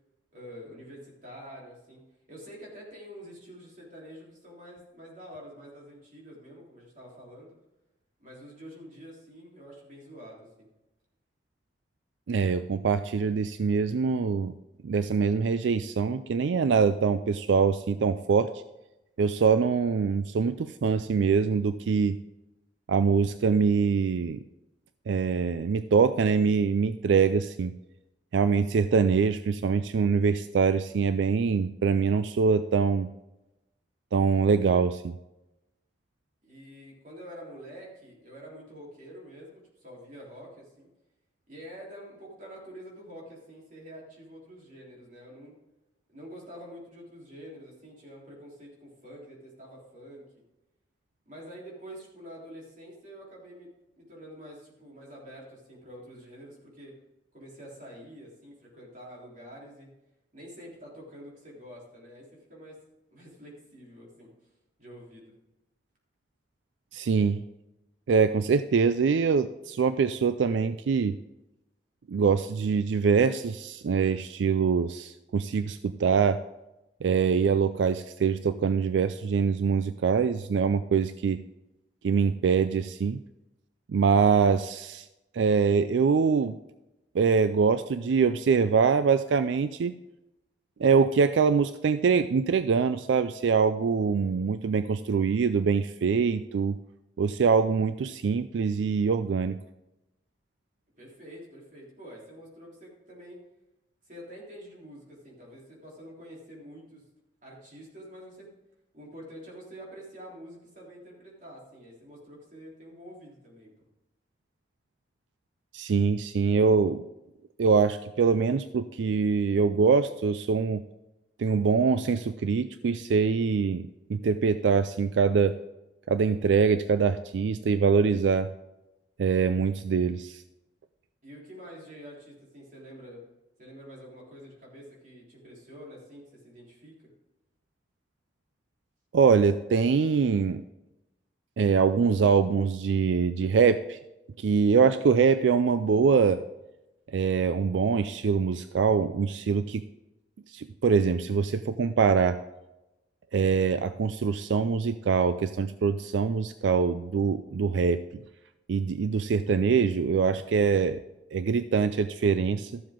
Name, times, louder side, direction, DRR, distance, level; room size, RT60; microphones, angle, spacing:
voice 1, 0.3-2.0 2.3-7.5 8.2-10.7 36.4-40.9 41.5-45.6 46.1-50.3 51.3-53.7 53.9-56.9 57.3-59.9 60.3-62.8 63.1-64.3 64.8-65.3 101.0-103.4 104.0-107.0 107.4-108.5 108.9-113.7 131.2-133.2 133.6-137.0, equal, 45° right, -3 dB, 3.5 m, -47 dB
voice 2, 12.3-14.5 14.8-18.5 19.2-22.2 22.9-24.4 25.1-27.7 28.3-33.1 34.1-35.2 66.9-67.4 68.1-71.2 72.1-76.4 77.0-81.4 82.0-83.2 83.9-85.1 85.3-86.5 87.1-89.9 90.8-96.8 97.2-99.6 115.7-117.0 117.6-120.8 121.4-123.8 124.1-125.6 126.1-128.5 129.2-130.4 139.1-140.6 141.6-144.0 144.4-146.4 147.1-149.8 150.5-152.4 153.3-158.2 158.7-161.0 161.3-162.8, right 5 dB, 85° right, 12 dB, 0.4 m, -24 dB
13.5 x 7.5 x 3.7 m, 0.95 s
head